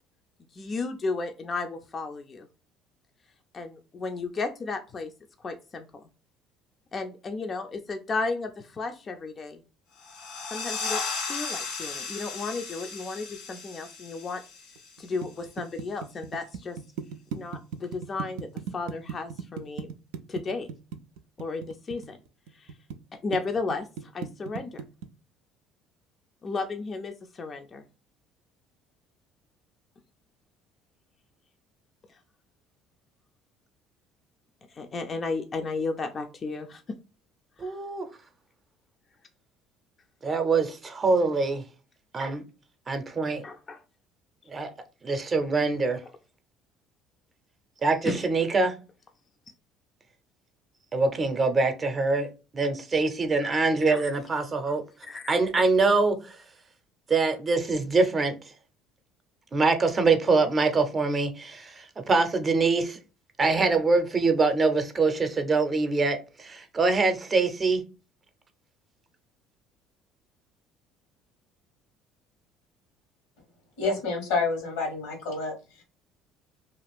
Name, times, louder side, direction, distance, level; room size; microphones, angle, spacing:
voice 1, 0.5-2.5 3.5-5.1 5.4-6.0 6.9-9.6 10.5-11.0 11.3-14.4 15.0-16.8 17.4-18.5 18.7-19.9 20.3-20.7 21.4-22.2 22.5-22.7 23.2-24.8 26.4-27.8 34.7-36.8 37.6-37.7 43.4-43.8 48.0-48.2 53.9-54.0 54.7-54.8 55.0-55.4, left 3 dB, 35° left, 0.4 m, -33 dB
sound 1, 10.0-15.3, left 4 dB, 75° left, 0.8 m, -35 dB
sound 2, 14.8-23.0 23.3-25.1, right 7 dB, 80° right, 0.3 m, -37 dB
voice 2, 37.6-38.1 40.2-41.6 42.1-42.4 42.9-43.4 44.5-44.7 45.0-46.0 47.8-48.7 50.9-54.8 55.3-56.4 57.1-58.3 59.5-63.0 63.4-67.8, right 3 dB, 30° right, 0.6 m, -24 dB
voice 3, 73.8-75.5, left 3 dB, 90° left, 1.1 m, -28 dB
2.5 x 2.4 x 3.3 m
supercardioid pair, 85°, 0 cm